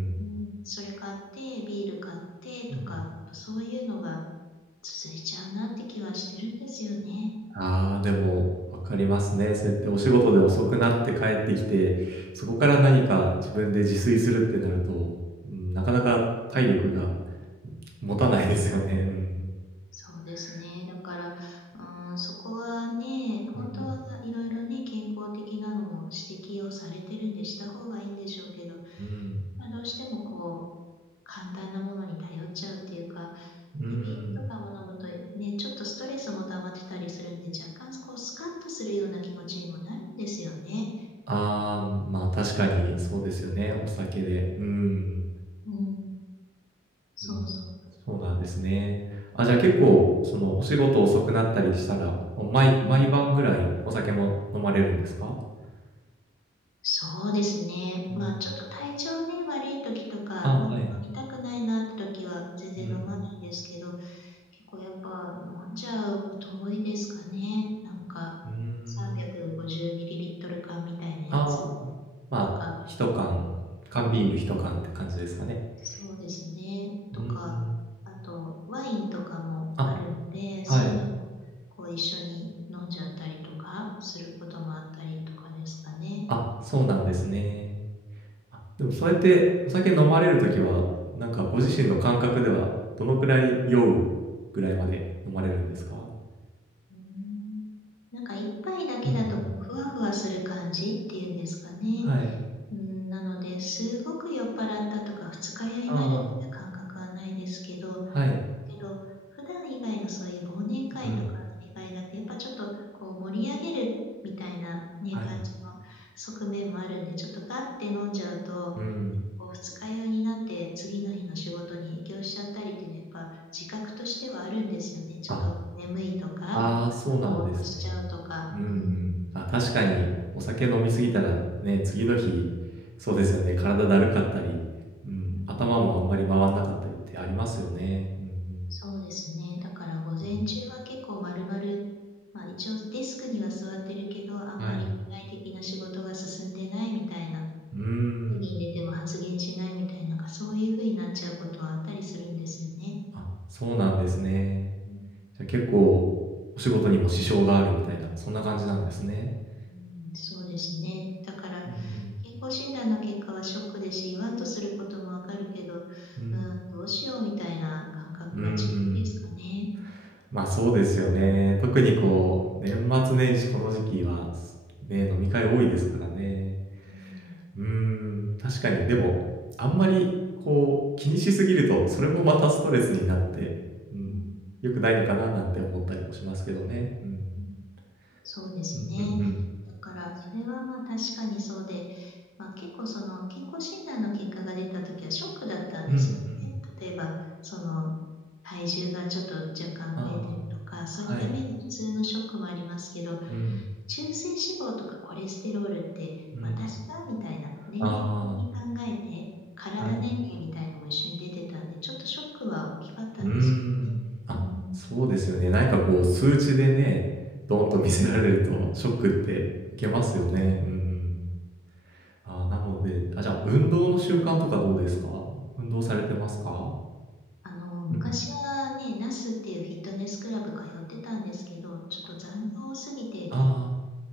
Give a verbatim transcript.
うん、それ買って、ビール買ってとか、そういうのが続いちゃうなって気はしてるんですよね。ああ、でも分かりますね。そうやってお仕事で遅くなって帰ってきて、そこから何か自分で自炊するってなると、うん、なかなか体力が持たないですよね。うん。そうですね。だから、うーん、そこはね、ほんとはうん。色々ね、健康的なのも指摘をされてるんで、した方がいいんでしょうけど、うん。ま、どうしてもこう、簡単なものに頼っちゃうっていうか、うで、ビールとん。かも飲むとね、ちょっとストレスも溜まってたりするんで、若干こうスカッとするような気持ちにもなるんですよね。ああ、まあ、確かにそうですよね、お酒で。うん。うん。そううん、そう。そうなんですね。あ、じゃあ結構そのお仕事遅くなったりしたら、もう毎毎晩ぐらいお酒も飲まれるんですか？そうですね。まあ、ちょっと体調ね、悪い時とか、あ、もうはい。飲みたくないなって時は全然飲まうん。ないんですけど、結構やっぱ飲んじゃうこと多いですかね。なんか、うーん。さんびゃくごじゅうミリリットル缶みたいなやつああ、まあ、とか。いっ缶、缶ビールいっ缶って感じですかね？そうですね。うとか、ーん。あとワインとかもあ、あるので、そうはい。いうのもこう一緒に飲んじゃったりとかすることもあったりとかですかね。あ、そうなんですね。あ、でもそうやってお酒飲まれる時は、なんかご自身の感覚ではどのくらい酔うぐらいまで飲まれるんですか？うーん。なんかいっぱいだけだとこうん。うふわふわする感じっていうんですかね。はい。うーん、なので、すごく酔っ払ったとか二日酔いになるみああ。たいな感覚はないですけど、だはい。けど、普段以外のそういう忘年会とかうん。飲み会だとやっぱちょっとこう盛り上げるみたいなね、はい。感じの側面もあるんで、ちょっとガッて飲んじゃうと、うん。こう二日酔いになって次の日の仕事に影響しちゃったりっていうのはやっぱ自覚としてはあるんですよね。ちょっあ。と眠いとか、ああ、そうなんぼーっですね。としちゃうとか。うんううん。ん。あ、確かにお酒飲み過ぎたらね、次の日、そうですよね、体だるかったり、うん、うん。頭もあんまり回んなかったりってありますよね。うんうん。そうですね。だから午前中は結構丸々、ま、一応デスクには座ってるけど、あんまりはい。具体的な仕事が進んでないみたいな、うーん。会議に出ても発言しないみたいな、なんかそういう風になっちゃうことはあったりするんですよね。あ、そうなんですね。うん。じゃ、結構お仕事にも支障があるみたいな、そんな感じなんですね。うーん、そうですね。だからうん。健康診断の結果はショックでし、言わんとすることも分かるけど、うん。うーん、どうしようみたいな感うー覚が強いん。ですかね。ま、そうですよね。特にこう、年末年始この時期は、すね、飲み会多いですからね。うーん。うーん、確かにでも、あんまりこう気にしすぎると、それもまたストレスになって、うん、良くないのかななんて思ったりもしますけどね。うん。うん。そうですうんうんね。うん。だからそれは、ま、確かにそうで、ま、結構その健康診断の結果が出た時はショックだったんうんうですよね。ん。例えば、その体重がちょっと若干増えてあるとか、そあ、はい。れがね、普通のショックもありますけど、うん。中性脂肪とかコレステロールって、うん。私がみたいな、年齢的にああ。考えて、体はい。年齢みたいのも一緒に出てたんで、ちょっとショックは大きかっうーたんですよね。ん。あ、うん。そうですよね。何かこう数値でね、ドンと見せられるとショックって受けますよね。うんうん。ああ、なので、あ、じゃあ運動の習慣とかどうですか？運動されてますか？あの、うん。昔はね、ナスっていうフィットネスクラブ通ってたんですけど、ちょっと残業多すぎてああ。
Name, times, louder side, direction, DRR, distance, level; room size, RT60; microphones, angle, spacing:
voice 1, 0.2-4.2 4.8-7.3 12.4-12.6 19.9-29.2 29.6-30.6 31.3-33.6 33.9-41.1 45.6-46.0 47.2-47.7 52.8-53.0 56.8-64.4 64.7-68.3 68.9-71.7 72.4-72.7 74.0-74.3 75.8-77.5 78.1-81.1 81.8-86.3 87.0-87.1 96.9-97.7 98.1-102.4 102.7-106.2 106.5-108.2 108.7-109.0 109.3-114.0 114.2-118.9 119.4-126.6 127.1-129.2 135.3-135.6 138.7-141.8 142.3-147.5 148.3-153.0 154.9-155.1 159.7-169.7 176.8-177.4 184.1-184.4 187.3-187.6 188.2-189.3 189.6-197.9 198.4-208.0 208.3-209.3 209.6-213.5 213.8-213.9 214.3-214.7 219.3-219.4 221.1-221.3 227.4-233.5, left 2 dB, 80° left, 1 dB, 0.6 m, -34 dB
voice 2, 7.5-8.4 8.8-15.1 15.4-16.2 16.5-17.1 17.6-17.7 18.0-19.5 20.4-20.5 23.6-23.8 29.0-29.5 33.7-34.4 41.3-45.2 48.1-52.1 52.4-55.4 58.1-58.2 60.4-60.9 62.8-63.1 68.4-69.2 71.3-71.9 72.3-72.5 73.0-73.5 73.9-75.6 77.1-77.8 79.8-79.9 80.7-80.9 86.3-86.4 86.7-87.7 88.8-90.8 91.1-92.6 93.0-94.0 94.5-95.0 95.2-96.1 99.0-99.4 102.1-102.3 105.9-106.2 108.1-108.4 111.0-111.2 115.1-115.3 118.8-119.2 125.3-125.4 126.5-128.0 128.5-130.1 130.3-132.4 133.0-134.6 135.0-138.7 140.2-140.3 144.6-144.8 147.7-148.5 153.1-153.2 153.5-154.7 155.5-156.0 156.6-159.3 161.7-162.1 166.2-166.5 168.3-169.0 170.3-174.3 174.9-176.5 177.0-177.2 177.5-179.1 179.6-180.0 180.4-183.5 183.9-184.2 184.7-187.4 188.7-189.4 195.9-196.5 200.0-200.3 201.1-201.3 203.3-203.6 206.3-206.6 207.8-208.4 209.8-210.0 213.2-214.0 214.3-214.4 214.9-217.0 217.5-219.5 219.8-221.2 222.3-226.7 227.9-228.0 233.3-233.7, right 2 dB, 45° right, 0 dB, 0.4 m, -24 dB
3.6 x 2.4 x 2.6 m, 1.3 s
head